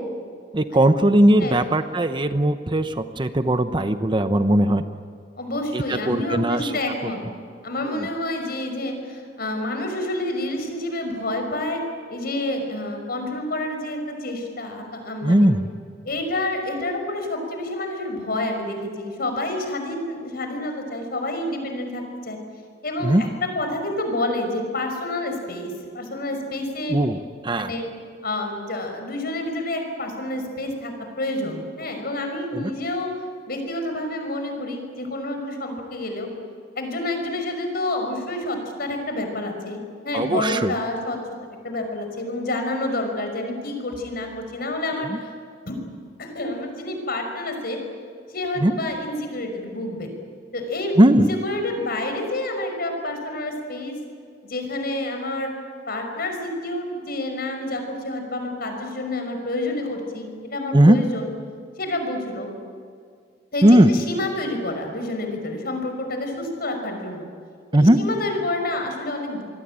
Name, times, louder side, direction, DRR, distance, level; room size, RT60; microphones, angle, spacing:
voice 1, 0.5-4.8 5.7-6.7 7.9-8.1 15.2-15.7 23.0-23.2 26.9-27.2 27.4-27.7 32.6-32.7 40.1-40.7 48.6-48.7 51.0-51.3 60.7-61.0 63.6-63.9 67.7-68.0, right 1 dB, 25° right, 10 dB, 0.9 m, -18 dB
voice 2, 5.4-7.2 7.6-11.8 12.1-15.5 16.0-22.4 22.8-27.0 27.6-27.9 28.2-33.1 33.5-36.3 36.8-39.8 40.0-41.2 41.6-45.3 45.7-45.8 46.2-47.8 48.3-50.1 50.5-54.0 54.4-55.5 55.9-61.3 61.8-62.5 63.5-67.3 67.7-69.4, left 1 dB, 55° left, 5 dB, 5.6 m, -28 dB
27.0 x 21.5 x 9.0 m, 2.1 s
head